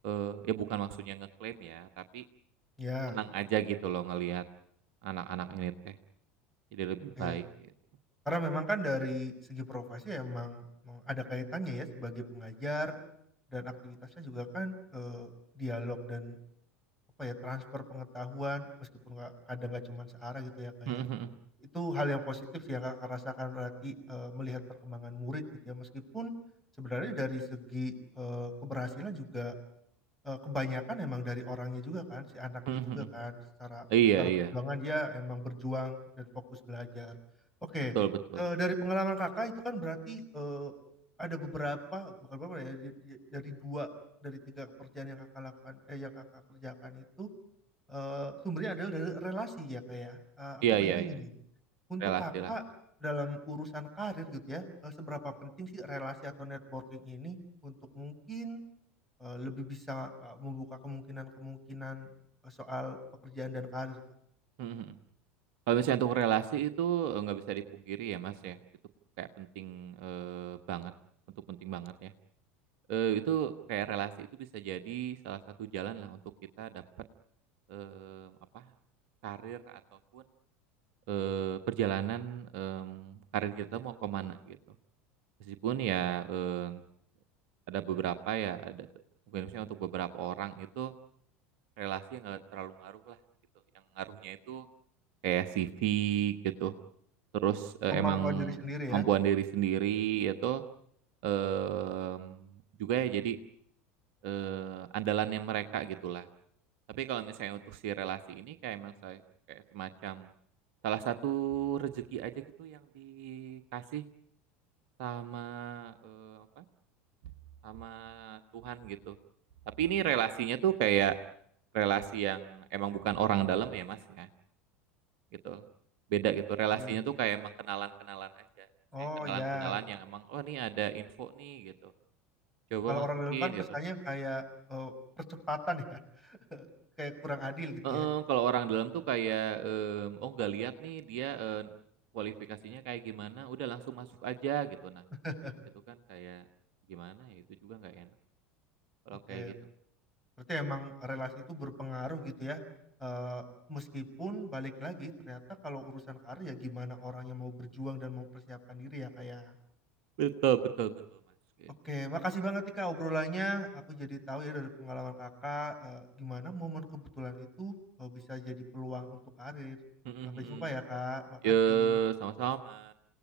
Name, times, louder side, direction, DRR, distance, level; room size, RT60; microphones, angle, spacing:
voice 1, 0.0-2.2 3.1-4.4 5.0-5.9 6.7-7.4 20.9-21.3 32.7-33.1 33.9-34.5 37.9-38.4 50.6-51.1 52.0-52.5 64.6-64.9 65.7-68.6 69.2-70.9 71.5-72.1 72.9-74.3 74.5-76.2 76.6-76.8 77.7-78.7 79.2-79.8 80.1-80.2 81.1-84.6 85.5-86.8 87.7-88.9 89.3-90.9 91.8-93.2 94.0-94.6 95.2-96.8 97.4-98.6 98.9-100.6 101.2-102.5 102.8-103.4 104.2-106.3 106.9-109.2 109.5-110.3 110.8-114.0 115.0-116.6 117.6-119.2 119.8-121.2 121.7-124.3 125.4-125.6 126.1-128.7 129.2-131.9 132.7-133.0 133.3-133.6 137.8-141.7 142.1-145.0 146.1-146.4 146.9-148.1 149.1-149.5 160.2-160.9 161.6-161.7 170.0-170.7 171.4-172.9, right 10 dB, 55° right, 8 dB, 1.3 m, -33 dB
voice 2, 2.8-3.2 7.2-7.4 8.2-13.0 13.5-16.4 17.2-21.0 21.6-26.3 26.8-29.6 30.2-33.9 34.2-37.2 37.6-37.9 38.4-40.7 41.2-43.9 44.2-46.2 46.5-47.3 47.9-51.2 51.9-52.6 53.0-57.4 57.6-58.6 59.2-62.1 62.4-64.0 97.9-99.0 126.7-126.9 128.9-129.8 132.9-136.7 137.0-138.1 145.2-145.5 149.3-149.6 150.5-152.6 153.0-159.6 161.8-169.8 170.3-172.0, equal, ahead, 6 dB, 6.1 m, -38 dB
28.5 x 18.0 x 9.8 m, 0.72 s
figure-of-eight pair, 75°, 7 cm